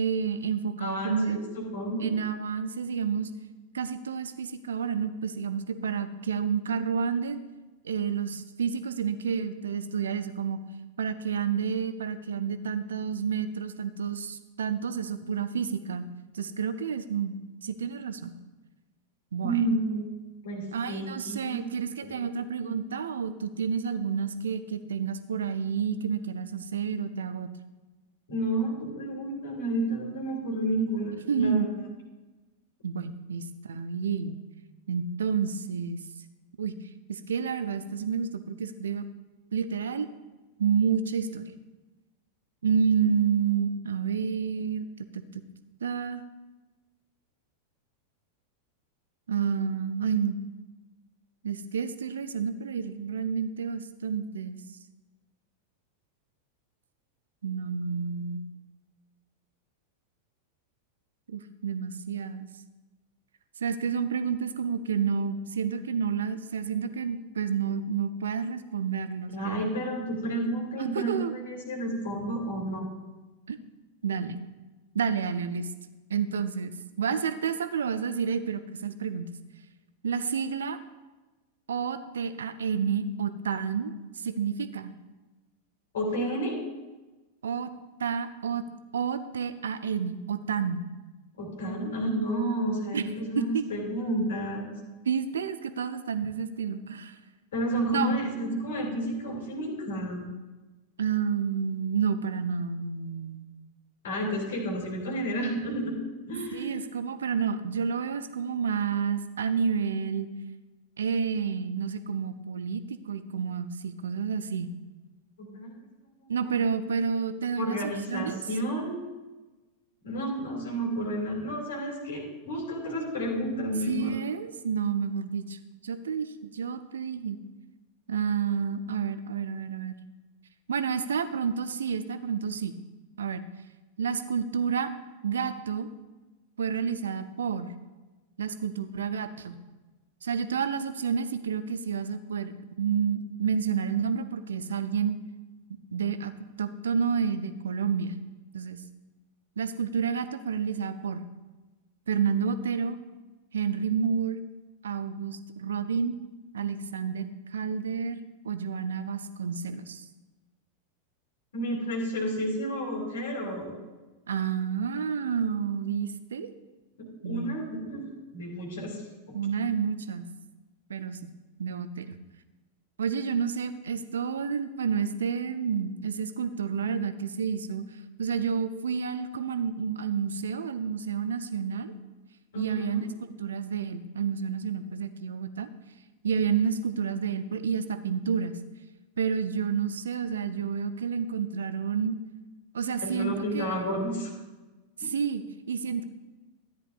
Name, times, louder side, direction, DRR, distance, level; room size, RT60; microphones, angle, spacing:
voice 1, 0.0-1.4 2.0-3.3 3.7-7.4 7.8-10.6 11.0-16.1 16.3-18.3 19.3-19.8 20.7-27.5 31.3-31.7 32.8-34.4 34.9-36.0 36.6-36.8 37.1-39.1 39.5-40.1 40.6-41.5 42.6-45.4 45.8-46.2 49.3-50.4 51.4-54.6 57.4-58.4 61.3-62.5 63.6-69.7 70.8-71.3 73.5-73.6 74.0-74.4 74.9-75.7 76.1-79.3 80.0-80.8 81.7-83.9 84.2-84.9 87.4-87.7 88.0-88.6 88.9-90.8 92.9-93.0 93.4-93.6 95.1-97.2 97.9-98.1 101.0-103.4 106.5-110.3 111.0-114.7 116.3-118.4 123.9-125.6 125.8-127.4 128.1-130.0 130.7-132.8 133.2-133.5 134.0-134.9 135.2-135.9 136.6-137.7 138.4-139.6 140.2-145.2 145.9-146.3 146.6-148.2 148.5-148.8 149.6-151.2 152.1-153.0 153.5-154.4 154.8-156.2 156.5-160.0 164.3-166.5 167.2-167.6 169.3-170.3 170.9-171.3 171.6-172.1 173.0-177.8 178.2-181.9 182.5-183.1 183.4-185.7 186.2-188.6 189.2-192.2 192.7-193.9 195.0-196.0, right 6 dB, 65° right, 12 dB, 0.5 m, -30 dB
voice 2, 0.8-2.1 19.4-20.1 20.4-21.6 22.0-22.4 28.3-31.7 69.3-72.9 85.9-86.6 91.4-93.4 93.7-94.7 97.5-100.3 104.0-106.8 115.4-115.7 116.4-116.6 117.6-119.0 120.0-124.2 161.5-163.8 167.0-169.0 182.5-183.0 193.0-194.3 195.0-195.1, right 1 dB, 60° left, 0 dB, 2.6 m, -31 dB
13.5 x 10.0 x 2.6 m, 1.2 s
figure-of-eight pair, 90°, 0 cm